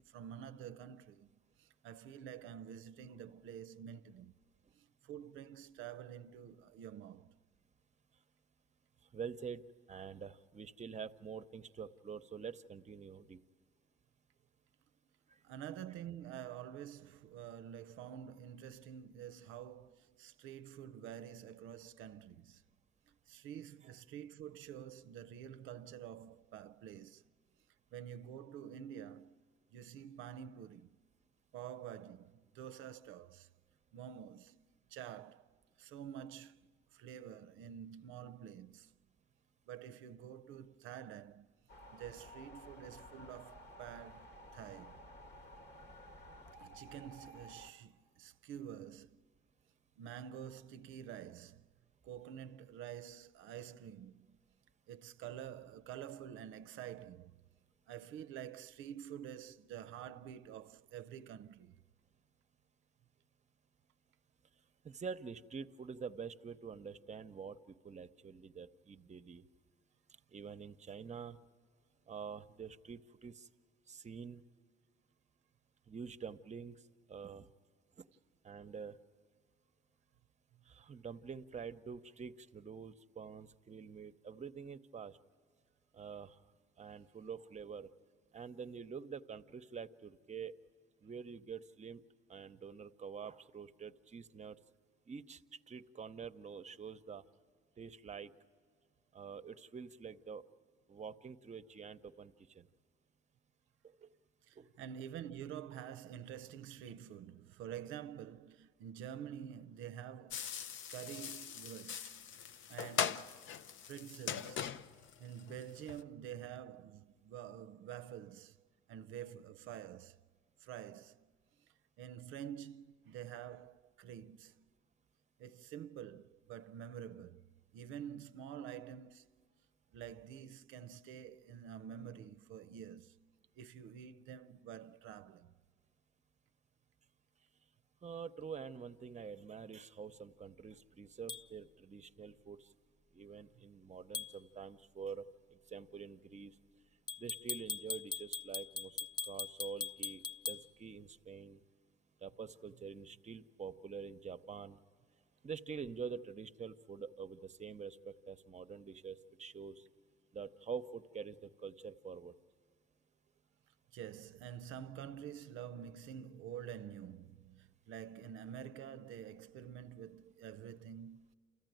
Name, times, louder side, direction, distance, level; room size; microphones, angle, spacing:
voice 1, 0.0-4.3 4.7-7.4 15.4-22.6 23.1-27.2 27.9-29.4 29.7-31.0 31.5-33.5 33.9-35.5 35.8-36.6 36.9-38.9 39.7-41.5 41.9-45.0 46.6-49.2 50.0-51.7 52.0-54.4 54.9-57.4 57.9-61.7 104.5-110.5 110.9-112.3 112.7-113.3 113.9-114.8 115.2-118.6 118.9-120.2 120.6-121.3 122.0-124.7 125.4-129.5 129.9-133.3 133.6-135.5 143.6-143.7 163.9-171.3, right 9 dB, 90° right, 0.5 m, -48 dB
voice 2, 9.1-9.6 9.9-13.4 64.8-69.4 70.3-71.4 72.1-73.5 73.9-74.4 75.9-76.8 77.1-77.5 78.0-78.1 78.4-79.0 80.7-85.2 85.9-86.4 86.8-87.9 88.3-90.5 91.0-92.0 92.3-94.6 95.1-97.2 97.8-98.3 99.1-100.5 100.9-102.7 104.0-104.1 104.6-104.7 138.0-142.7 143.1-145.2 145.5-146.5 147.2-151.6 152.2-154.8 155.4-159.9 160.3-162.3, right 6 dB, 35° right, 0.7 m, -47 dB
sound 1, 41.7-47.7, equal, 60° left, 1.6 m, -54 dB
sound 2, 110.3-116.0, left 8 dB, 75° left, 0.6 m, -41 dB
sound 3, 141.3-141.4 144.1-144.3 147.1-150.6, left 4 dB, 20° left, 0.7 m, -41 dB
28.5 x 14.5 x 9.2 m
cardioid pair, 90°, 20 cm